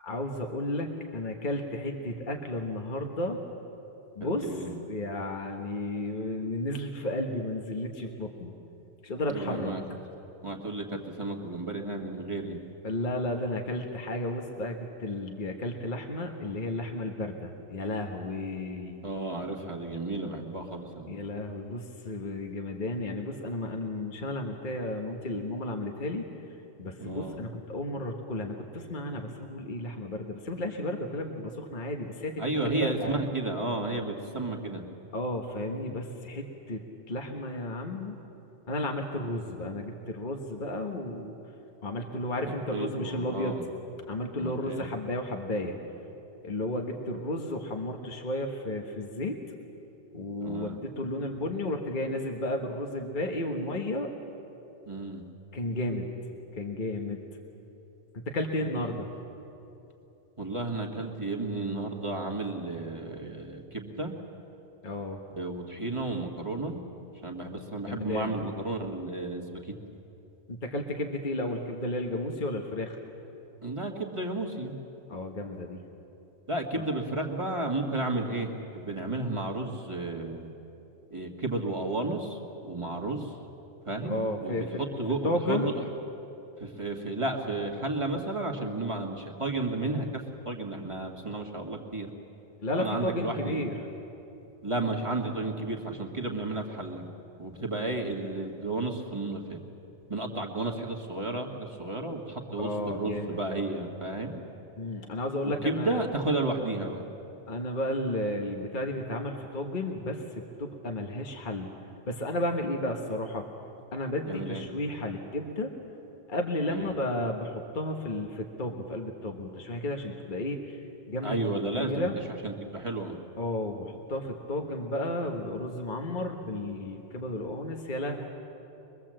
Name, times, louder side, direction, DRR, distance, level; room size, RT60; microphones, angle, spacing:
voice 1, 0.0-3.4 4.2-4.5 4.9-8.5 9.0-9.7 12.8-19.0 21.1-26.2 26.8-33.2 35.1-38.2 38.7-41.3 41.8-43.6 44.1-45.8 46.4-49.4 50.1-54.1 55.5-56.1 56.5-57.3 58.1-59.1 64.8-65.2 67.9-68.5 70.5-73.0 75.1-75.8 84.0-84.8 85.2-85.7 92.6-93.7 102.6-103.5 104.8-106.0 107.5-111.7 112.1-113.5 113.9-115.7 116.3-120.8 121.1-121.4 121.7-122.1 123.4-128.2, left 1 dB, 45° left, 3 dB, 1.5 m, -33 dB
voice 2, 4.2-4.8 9.3-9.8 10.4-12.6 19.0-21.1 27.0-27.4 32.4-34.8 42.7-43.7 44.4-44.8 50.4-50.8 54.9-55.2 58.6-59.0 60.4-64.2 65.4-66.8 67.2-69.7 73.6-74.8 76.5-80.5 81.1-82.4 82.6-83.4 83.9-85.7 86.6-92.1 92.8-93.7 94.6-97.1 97.4-99.6 100.1-104.4 105.6-107.0 114.3-114.6 116.7-117.0 121.2-123.2, right 2 dB, 25° right, 0 dB, 1.8 m, -32 dB
23.5 x 22.0 x 7.7 m, 2.9 s
omnidirectional pair, 1.2 m